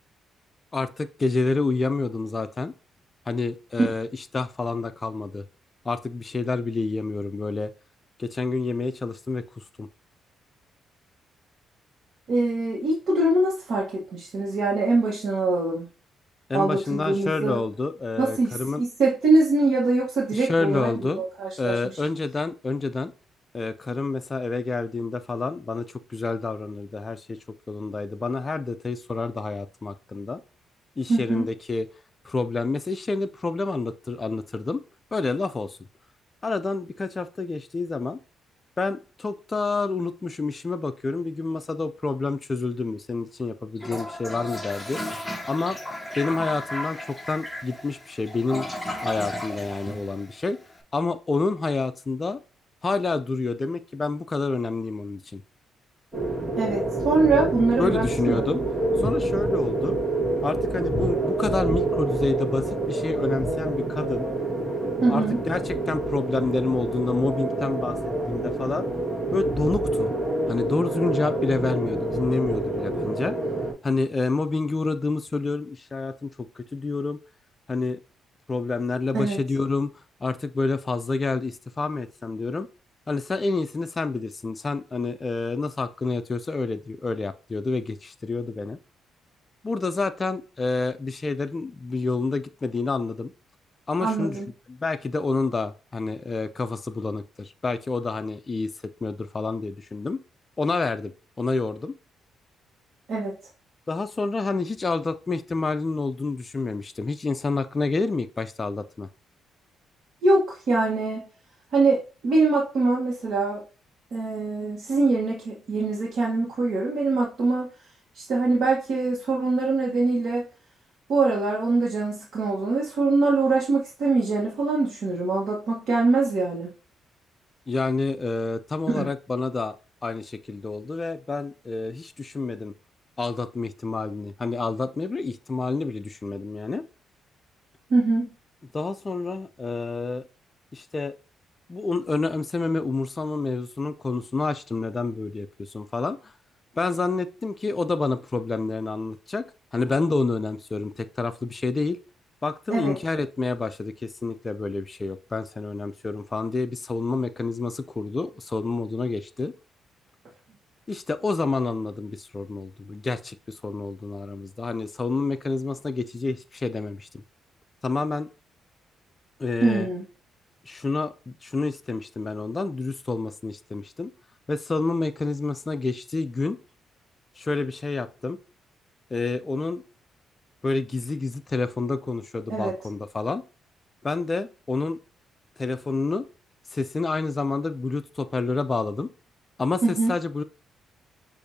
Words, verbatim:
Artık geceleri uyuyamıyordum zaten. Hani e, iştah falan da kalmadı. Artık bir şeyler bile yiyemiyorum böyle. Geçen gün yemeye çalıştım ve kustum. Ee, ilk bu durumu nasıl fark etmiştiniz? Yani en başından alalım. En başından şöyle Aldatıldığınızı oldu. nasıl E, his- karımın hissettiniz mi ya da yoksa direkt mi Şöyle olarak mı oldu. Ee, karşılaşmıştınız? önceden önceden e, karım mesela eve geldiğinde falan bana çok güzel davranırdı. Her şey çok yolundaydı. Bana her detayı sorardı hayatım hakkında. Hı İş hı. yerindeki problem. Mesela iş yerinde problem anlatır, anlatırdım. Böyle laf olsun. Aradan birkaç hafta geçtiği zaman ben çoktan unutmuşum, işime bakıyorum. Bir gün masada o problem çözüldü mü? Senin için yapabileceğim bir şey var mı derdi. Ama benim hayatımdan çoktan gitmiş bir şey. Benim hayatımda yani olan bir şey. Ama onun hayatında hala duruyor. Demek ki ben bu kadar önemliyim onun için. Evet. Sonra bunları Böyle bıraktı mı? düşünüyordum. Sonra şöyle oldu. Artık hani bu bu kadar mikro düzeyde basit bir şeyi önemseyen bir kadın Hı hı. artık gerçekten problemlerim olduğunda, mobbingten bahsettiğinde falan böyle donuktu. Hani doğru düzgün cevap bile vermiyordu, dinlemiyordu bile bence. Hani e, mobbinge uğradığımı söylüyorum, iş hayatım çok kötü diyorum. Hani problemlerle baş Evet. ediyorum. Artık böyle fazla geldi, istifa mı etsem diyorum. Hani sen en iyisini sen bilirsin. Sen hani e, nasıl hakkına yatıyorsa öyle diyor, öyle yap diyordu ve geçiştiriyordu beni. Burada zaten e, bir şeylerin bir yolunda gitmediğini anladım. Ama şunu Anladım. düşünüyorum. Belki de onun da hani e, kafası bulanıktır. Belki o da hani iyi hissetmiyordur falan diye düşündüm. Ona verdim. Ona yordum. Evet. Daha sonra hani hiç aldatma ihtimalinin olduğunu düşünmemiştim. Hiç insanın aklına gelir mi ilk başta aldatma? Yok yani hani benim aklıma mesela e, sizin yerine yerinize kendimi koyuyorum. Benim aklıma işte hani belki sorunlarım nedeniyle bu aralar onun da canı sıkkın olduğunu ve sorunlarla uğraşmak istemeyeceğini falan düşünürüm. Aldatmak gelmez yani. Yani e, tam olarak bana da aynı şekilde oldu ve ben e, hiç düşünmedim aldatma ihtimalini. Hani aldatmayı bile ihtimalini bile düşünmedim yani. Hı hı. Daha sonra eee, işte bu un- önemsememe, umursama mevzusunun konusunu açtım. Neden böyle yapıyorsun falan. Ben zannettim ki o da bana problemlerini anlatacak. Hani ben de onu önemsiyorum. Tek taraflı bir şey değil. Baktım inkar Evet. etmeye başladı. Kesinlikle böyle bir şey yok. Ben seni önemsiyorum falan diye bir savunma mekanizması kurdu. Savunma moduna geçti. İşte o zaman anladım bir sorun olduğunu. Gerçek bir sorun olduğunu aramızda. Hani savunma mekanizmasına geçeceği hiçbir şey dememiştim. Tamamen Hmm. şuna şunu istemiştim ben ondan. Dürüst olmasını istemiştim. Ve savunma mekanizmasına geçtiği gün şöyle bir şey yaptım. Ee, onun böyle gizli gizli telefonda konuşuyordu Evet. balkonda falan. Ben de onun telefonunu sesini aynı zamanda Bluetooth hoparlöre bağladım. Ama Hı ses hı. sadece Bluetooth.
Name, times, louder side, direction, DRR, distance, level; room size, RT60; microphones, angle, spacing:
voice 1, 0.7-2.7 3.3-5.4 5.8-7.7 8.2-9.9 16.5-18.8 20.3-21.2 21.6-23.1 23.5-30.4 31.0-31.9 32.2-34.8 35.1-35.8 36.4-38.2 38.8-45.0 45.5-45.8 46.2-48.7 49.0-50.6 50.9-52.4 52.8-55.4 57.8-58.6 59.0-60.0 60.4-64.3 65.1-68.0 68.3-68.9 69.3-70.1 70.5-73.4 73.8-77.2 77.7-78.0 78.5-79.9 80.2-82.7 83.1-88.8 89.6-93.3 93.9-94.4 94.7-98.7 99.0-100.2 100.6-101.1 101.4-101.9 103.9-109.1 127.7-129.8 130.0-132.7 133.2-136.9 138.7-140.2 140.7-141.1 141.7-146.3 146.7-149.5 149.7-152.0 152.4-159.5 160.9-167.2 167.8-168.3 169.4-169.9 170.7-174.1 174.5-176.6 177.4-178.4 179.1-179.8 180.6-183.4 184.0-185.0 185.6-186.3 186.7-189.1 189.6-190.4, left 3 dB, 30° left, 10 dB, 0.3 m, -28 dB
voice 2, 12.3-15.9 16.5-17.6 18.2-21.8 31.1-31.5 56.6-58.4 65.0-65.4 79.1-79.4 94.0-94.5 103.1-103.3 110.2-111.3 111.7-113.6 114.1-117.7 118.2-120.4 121.1-126.7 128.9-129.1 137.9-138.3 152.7-152.9 169.6-170.0 182.5-182.7 189.8-190.1, right 3 dB, 60° right, -4 dB, 1.2 m, -23 dB
Toilet flush, 43.8-50.7, left 1 dB, 5° left, 0.8 m, -34 dB
sound 1, 56.1-73.7, right 2 dB, 15° right, 1.7 m, -27 dB
6.3 x 2.5 x 2.7 m, 0.34 s
cardioid pair, 90°, 0 cm